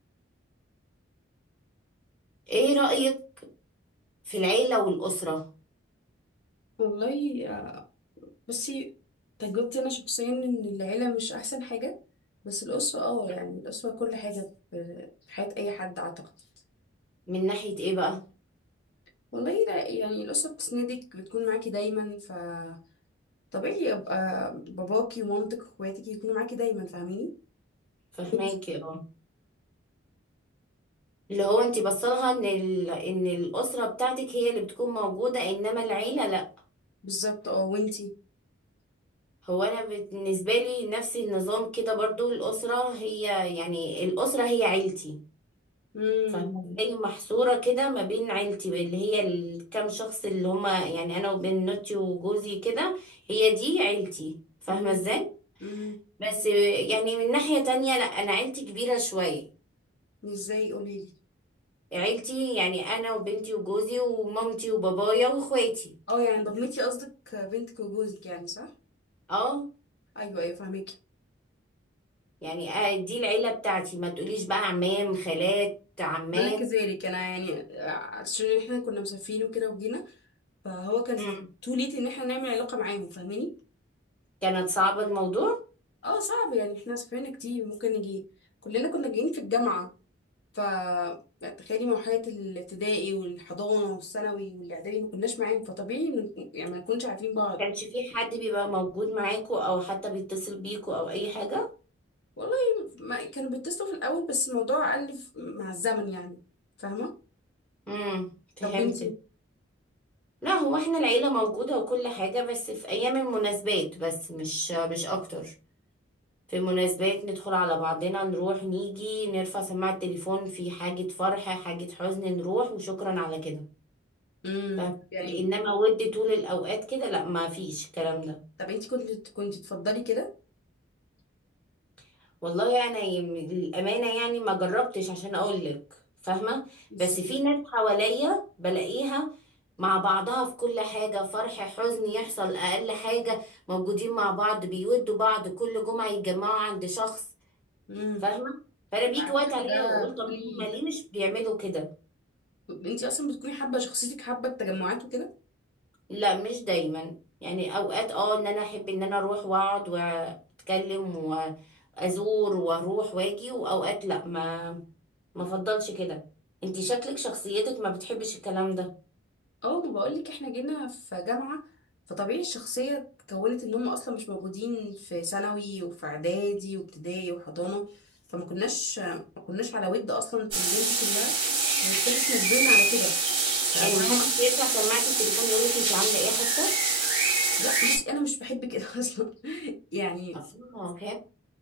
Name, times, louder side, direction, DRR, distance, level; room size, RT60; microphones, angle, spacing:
voice 1, 2.5-3.2 4.3-5.4 17.3-18.2 28.2-29.0 31.3-36.4 39.5-45.2 46.3-54.3 54.7-55.2 56.2-59.4 61.9-65.9 69.3-69.6 72.4-75.7 76.0-76.6 81.2-81.4 84.4-85.6 97.6-101.7 107.9-108.3 108.6-108.9 110.4-115.5 116.5-123.6 124.8-124.9 125.3-128.4 132.4-135.7 136.2-139.3 139.8-147.2 148.2-148.5 148.9-151.9 156.1-157.1 157.4-160.3 160.7-161.5 162.0-164.8 165.3-166.2 166.6-168.9 183.8-186.7 190.5-191.1, equal, 5° left, -2 dB, 1.2 m, -28 dB
voice 2, 6.8-7.8 8.5-8.9 9.4-11.9 12.4-14.5 14.7-16.1 19.3-22.8 23.5-27.3 28.3-28.5 37.0-38.1 45.9-46.5 54.7-55.0 55.6-56.0 60.2-61.1 66.1-68.7 70.2-70.9 76.3-80.0 80.6-81.4 81.6-83.5 86.0-88.2 88.6-89.9 90.5-97.6 102.4-106.4 106.8-107.1 108.6-109.1 124.4-125.4 128.6-130.3 136.9-137.4 147.9-148.2 149.2-149.3 149.7-150.7 152.7-155.3 169.6-171.6 172.1-173.0 173.3-177.8 178.3-181.3 181.8-183.1 183.7-184.2 187.6-190.4, left 3 dB, 55° left, 2 dB, 0.7 m, -30 dB
sound 1, 180.5-188.0, right 4 dB, 25° right, 1.1 m, -25 dB
2.9 x 2.4 x 3.7 m, 0.32 s
head